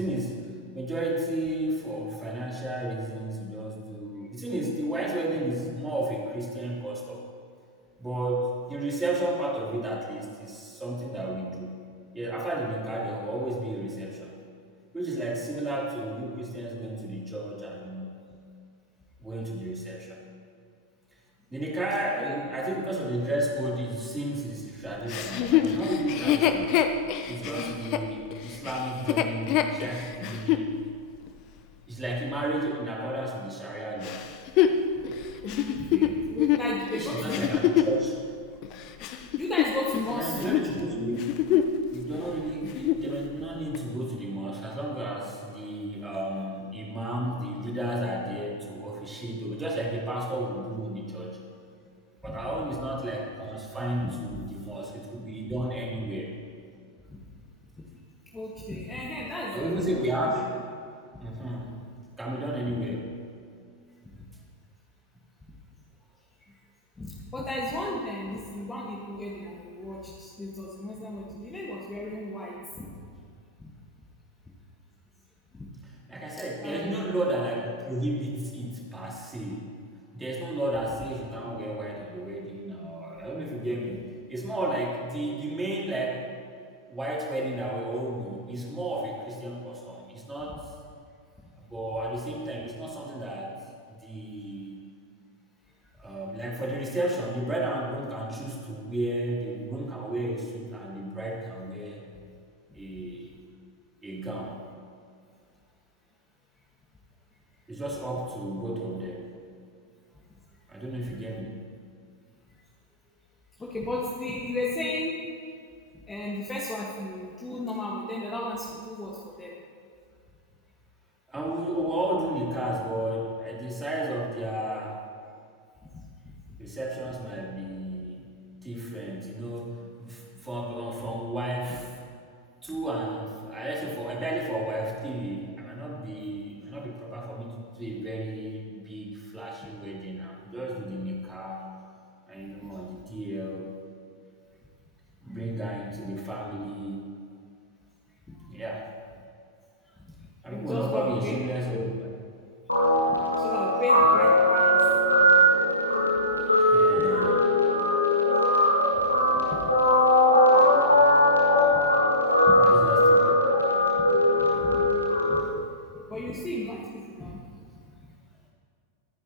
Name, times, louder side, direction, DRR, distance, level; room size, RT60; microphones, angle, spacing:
voice 1, 0.0-7.2 8.0-11.8 12.1-14.4 14.9-18.1 19.2-20.2 21.5-26.9 27.3-30.7 31.9-34.3 36.9-38.1 40.1-41.2 41.8-51.5 52.2-56.3 59.5-60.4 61.2-61.8 62.2-63.2 76.1-79.8 80.1-86.3 86.9-90.6 91.7-93.5 93.9-94.8 96.0-102.0 102.7-103.3 104.0-104.7 107.7-109.4 110.7-111.8 121.3-125.0 126.6-128.3 128.6-131.9 132.6-141.6 142.3-143.7 145.2-147.1 148.5-148.9 150.4-152.0 156.5-157.6 160.6-160.7 162.5-163.4, right 1 dB, 10° right, -4 dB, 3.3 m, -33 dB
Chuckle chortle, 25.1-30.7 31.3-31.4 34.0-38.0 38.6-40.1 40.4-40.7 41.1-41.8 42.1-42.2 42.6-43.1 43.7-43.8, left 10 dB, 40° left, 0.8 m, -25 dB
voice 2, 35.4-37.6 39.4-41.2 52.2-52.4 54.0-54.4 57.1-57.2 58.3-59.8 61.1-61.2 67.0-72.9 75.5-75.7 76.6-77.0 113.6-115.2 116.1-119.1 119.4-119.5 125.9-126.0 148.3-148.4 150.5-151.4 153.1-154.8 157.0-157.1 159.3-159.7 162.5-162.6 164.4-164.8 165.3-165.5 166.1-167.4 168.0-168.1, left 1 dB, 10° left, -5 dB, 1.7 m, -34 dB
Guitar, 152.7-165.4, left 1 dB, 85° left, 1.3 m, -20 dB
24.5 x 9.7 x 3.1 m, 2.3 s
figure-of-eight pair, 90°, 0 cm